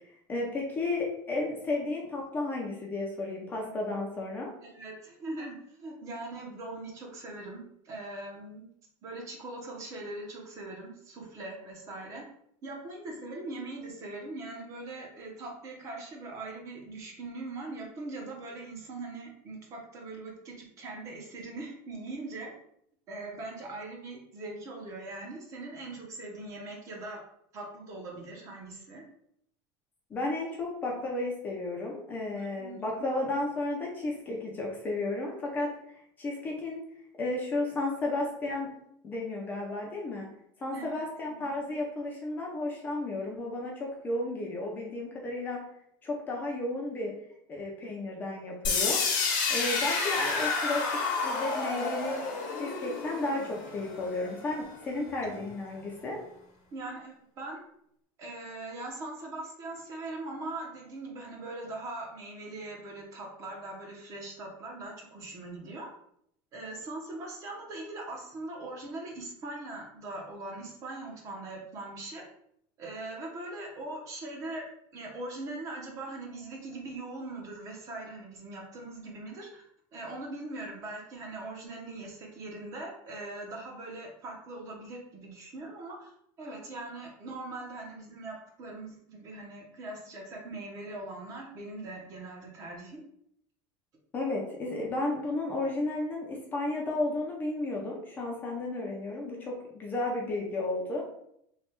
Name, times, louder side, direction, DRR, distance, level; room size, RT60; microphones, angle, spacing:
voice 1, 0.3-4.5 30.1-36.8 37.2-38.7 39.0-40.3 40.6-45.6 46.0-47.1 47.5-50.8 51.2-52.2 52.6-56.2 94.1-101.0, left 2 dB, 15° left, -2 dB, 0.5 m, -33 dB
voice 2, 4.6-8.7 9.0-12.2 12.6-22.5 23.1-27.2 27.5-29.0 32.4-33.1 40.7-41.7 56.7-57.6 58.2-65.9 66.5-72.2 72.8-74.7 74.9-79.6 79.9-86.1 86.4-93.0, right 2 dB, 30° right, 0 dB, 0.8 m, -41 dB
sound 1, 48.6-54.6, left 4 dB, 75° left, 1.0 m, -30 dB
3.2 x 2.3 x 4.3 m, 0.72 s
cardioid pair, 180°, 11 cm